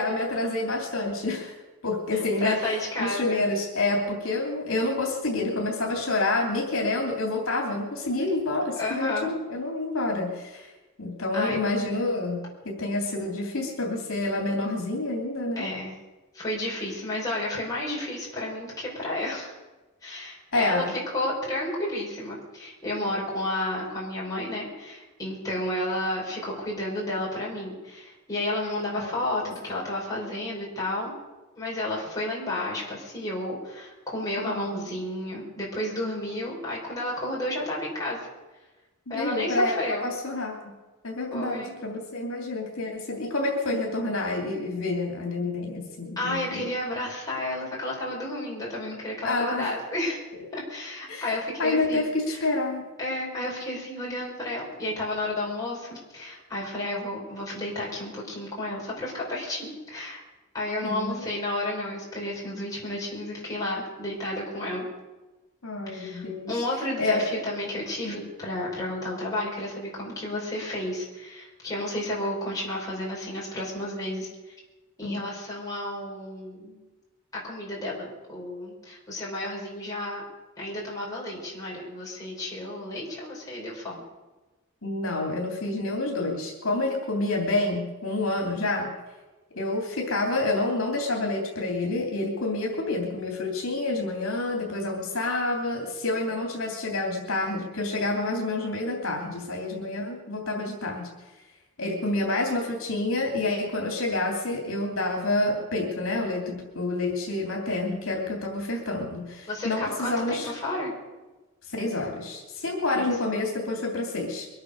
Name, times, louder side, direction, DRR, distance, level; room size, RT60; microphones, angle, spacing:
voice 1, 0.0-1.6 1.8-2.6 3.0-10.7 11.0-12.4 12.6-15.7 20.5-20.9 28.9-29.1 34.4-34.8 39.1-40.5 41.0-46.6 49.2-49.7 51.1-52.8 60.8-61.1 65.6-66.5 67.0-67.3 68.0-68.2 75.0-75.3 84.8-88.9 89.5-101.1 101.8-110.5 111.6-114.5, left 2 dB, 70° left, 0 dB, 3.0 m, -28 dB
voice 2, 2.1-3.4 8.7-9.3 11.3-11.6 15.6-15.9 16.3-19.5 20.0-31.2 31.6-38.2 39.1-40.1 41.3-41.7 46.2-50.2 50.5-52.5 53.0-60.2 60.5-64.9 65.9-74.3 75.0-76.8 77.3-80.2 80.6-84.0 109.5-110.9 112.9-113.1, left 1 dB, 15° left, -5 dB, 5.5 m, -32 dB
23.0 x 8.8 x 6.8 m, 1.2 s
head